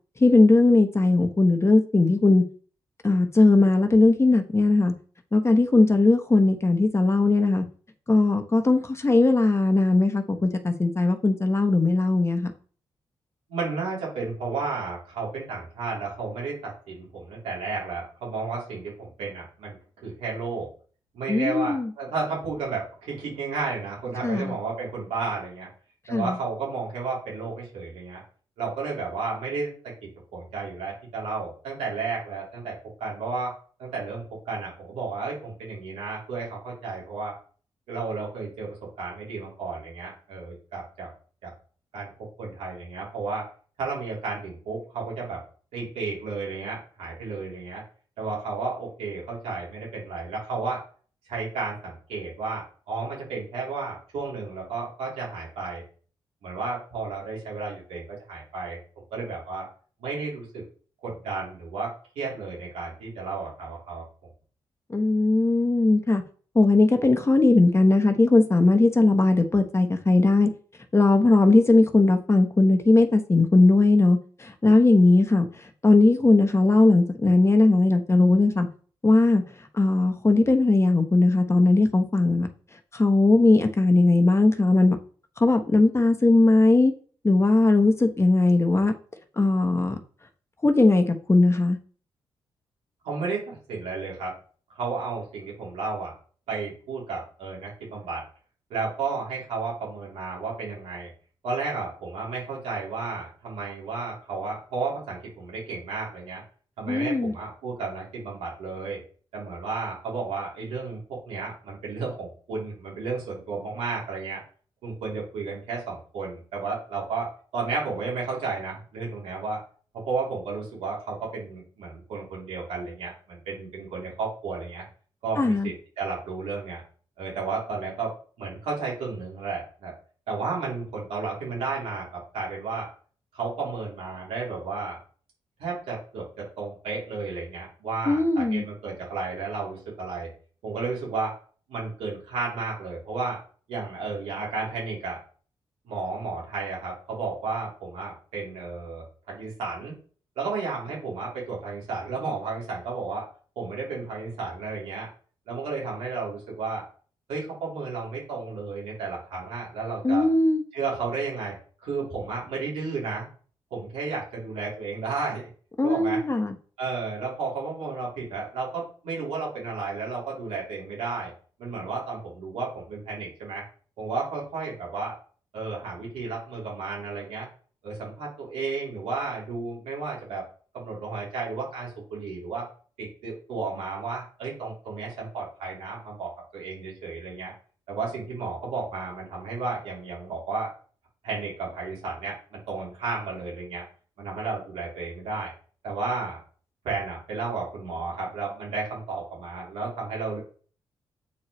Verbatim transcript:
ที่เป็นเรื่องในใจของคุณหรือเรื่องสิ่งที่คุณอ่าเจอมาแล้วเป็นเรื่องที่หนักเนี่ยนะคะแล้วการที่คุณจะเลือกคนในการที่จะเล่าเนี่ยนะคะก็ก็ต้องคใช้เวลานานไหมคะกว่าคุณจะตัดสินใจว่าคุณจะเล่าหรือไม่เล่าอย่างเงี้ยค่ะมันน่าจะเป็นเพราะว่าเขาเป็นต่างชาติแล้วเขาไม่ได้ตัดสินผมตั้งแต่แรกแล้วเขามองว่าสิ่งที่ผมเป็นน่ะมันคือแค่โรคไม่อืได้ว่ามถ้าถ้าถ้าพูดกันแบบคิดๆง่ายๆเลยนะคนไทยก็จะมองค่ะว่าเป็นคนบ้าอะไรเงี้ยแต่ว่าเขาค่ะก็มองแค่ว่าเป็นโรคเฉยๆอะไรเงี้ยเราก็เลยแบบว่าไม่ได้ตะกิดตะขวงใจอยู่แล้วที่จะเล่าตั้งแต่แรกแล้วตั้งแต่คบกันเพราะว่าตั้งแต่เริ่มคบกันน่ะผมก็บอกว่าเฮ้ยผมเป็นอย่างงี้นะเพื่อให้เขาเข้าใจเพราะว่าเราเราเคยเจอประสบการณ์ไม่ดีมาก่อนไรเงี้ยเออกับจากจาก การคบคนไทยอะไรเงี้ยเพราะว่าถ้าเรามีอาการดื่มปุ๊บเขาก็จะแบบปลีกเปกเลยอะไรเงี้ยหายไปเลยอะไรเงี้ยแต่ว่าเขาก็โอเคเข้าใจไม่ได้เป็นไรแล้วเขาอะใช้การสังเกตว่าอ๋อมันจะเป็นแค่ว่าช่วงหนึ่งแล้วก็ก็จะหายไปเหมือนว่าพอเราได้ใช้เวลาอยู่ตัวเองก็จะหายไปผมก็เลยแบบว่าไม่ได้รู้สึกกดดันหรือว่าเครียดเลยในการที่จะเล่ากับเขาอะครับผมอืมค่ะโอ้โฮอันนี้ก็เป็นข้อดีเหมือนกันนะคะที่คุณสามารถที่จะระบายหรือเปิดใจกับใครได้แล้วพร้อมที่จะมีคนรับฟังคุณโดยที่ไม่ตัดสินคุณด้วยเนาะแล้วอย่างงี้ค่ะตอนที่คุณน่ะค่ะเล่าหลังจากนั้นเนี่ยนะคะอยากจะรู้เลยค่ะว่าอ่าคนที่เป็นภรรยาของคุณน่ะค่ะตอนนั้นที่เขาฟังอะค่ะเขามีอาการยังไงบ้างคะมันแบบเขาแบบน้ำตาซึมไหมหรือว่ารู้สึกยังไงหรือว่าเอ่อพูดยังไงกับคุณนะคะเขาไม่ได้ตัดสินอะไรเลยครับเขาเอาสิ่งที่ผมเล่าอะไปพูดกับเอ่อนักจิตบำบัดแล้วก็ให้เขาอะประเมินมาว่าเป็นยังไงตอนแรกอะผมอะไม่เข้าใจว่าทำไมว่าเขาอะเพราะว่าภาษาอังกฤษผมไม่ได้เก่งมากไรเงี้ยทำไมอืไม่ให้ผมอะมพูดกับนักจิตบำบัดเลยแต่เหมือนว่าเขาบอกว่าไอ้เรื่องพวกเนี้ยมันเป็นเรื่องของคุณมันเป็นเรื่องส่วนตัวมากๆอะไรเงี้ยคุณควรจะคุยกันแค่สองคนแต่ว่าเราก็ตอนเนี้ยผมก็ยังไม่เข้าใจนะเรื่องตรงเนี้ยว่า เพราะเพราะว่าผมก็รู้สึกว่าเขาก็เป็นเหมือนคนคนเดียวกันไรเงี้ยเหมือนเป็นเป็นคนในครอบครัวไรเงี้ยก็มีสิทธิ์ค่ะที่จะรับรู้เรื่องเนี้ยเออแต่ว่าตอนแรกก็เหมือนเข้าใจกึ่งหนึ่งแหละแต่แต่ว่ามันผลตอบรับที่มันได้มากลับกลายเป็นว่าเขาประเมินมาได้แบบว่าแทบจะเกือบจะตรงเป๊ะเลยอะไรเงี้ยว่าอืมสาเหตุมันเกิดจากอะไรและเรารู้สึกอะไรผมก็เลยรู้สึกว่ามันเกินคาดมากเลยเพราะว่าอย่างเอ่ออย่างอาการ panic อะ หมอหมอไทยอะครับเขาบอกว่าผมอะเป็นเอ่อ Parkinson แล้วก็พยายามให้ผมอะไปตรวจ Parkinson แล้วหมอ Parkinson ก็บอกว่าผมไม่ได้เป็น Parkinson อะไรอย่างเงี้ยแล้วมันก็เลยทำให้เรารู้สึกว่าเฮ้ยเขาประเมินเราไม่ตรงเลยในแต่ละครั้งอะแล้วเราอืจะมเชื่อเขาได้ยังไงคือผมอะไม่ได้ดื้อนะผมแค่อยากจะดูแลตัวเองได้อืมนึกออกไหมค่ะเออแล้วพอเขาประเมินเราผิดอะเราก็ไม่รู้ว่าเราเป็นอะไรแล้วเราก็ดูแลตัวเองไม่ได้มันเหมือนว่าตอนผมรู้ว่าผมเป็น panic ใช่ไหมผมก็ค่อยๆแบบว่า เออหาวิธีรับมือกับมันอะไรเงี้ยเออสัมผัสตัวเองหรือว่าดูไม่ว่าจะแบบกำหนดลมหายใจหรือว่าการสูบบุหรี่หรือว่าปลีกตตัวออกมาว่าเฮ้ยตรงตรงเนี้ยฉันปลอดภัยนะมาบอกกับตัวเองเฉยๆอะไรเงี้ยแต่ว่าสิ่งที่หมอเขาบอกมามันทำให้ว่าอย่างอย่างบอกว่า panic กับ Parkinson เนี่ยมันตรงกันข้ามกันเลยอะไรเงี้ยมันทำให้เราดูแลตัวเองไม่ได้แต่ว่าแฟนอะไปเล่ากับคุณหมออะครับแล้วมันได้คำตอบกลับมาแล้วทำให้เรา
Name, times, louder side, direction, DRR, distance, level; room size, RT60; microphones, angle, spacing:
voice 1, 0.2-2.4 3.0-4.9 5.3-7.6 8.1-12.5 21.3-21.9 24.2-24.5 26.1-26.4 64.9-66.2 66.5-70.5 70.9-75.5 75.8-78.7 79.0-79.4 79.7-82.5 82.9-85.0 85.4-86.9 87.2-88.9 89.4-90.0 90.6-91.8 106.9-107.3 125.4-125.7 138.1-138.6 160.0-160.6 165.8-166.5, left 2 dB, 25° left, 6 dB, 1.2 m, -19 dB
voice 2, 13.5-19.8 20.0-20.7 21.1-25.7 26.1-28.2 28.6-33.5 33.8-37.3 37.9-41.1 41.4-41.5 41.9-43.5 43.8-45.4 45.7-47.8 48.2-50.8 51.3-55.8 56.4-58.8 59.1-59.6 60.0-60.6 61.0-64.0 93.0-94.4 94.7-96.1 96.5-98.2 98.7-101.1 101.4-106.4 106.8-109.0 109.3-114.4 114.8-119.6 120.1-124.8 125.2-126.8 127.2-129.9 130.3-132.9 133.3-135.0 135.6-140.3 140.6-141.3 141.7-143.4 143.7-145.2 145.9-150.0 150.4-153.3 153.6-155.1 155.5-156.8 157.3-160.3 160.7-163.3 163.7-165.5 165.8-166.2 166.8-171.3 171.6-173.6 174.0-175.2 175.5-177.5 177.8-180.4 180.7-182.7 183.0-187.5 187.9-190.7 191.2-193.8 194.2-195.5 195.8-196.4 196.8-200.4, right 4 dB, 90° right, -4 dB, 3.4 m, -33 dB
8.3 x 4.7 x 3.3 m, 0.42 s
supercardioid pair, 55°, 10 cm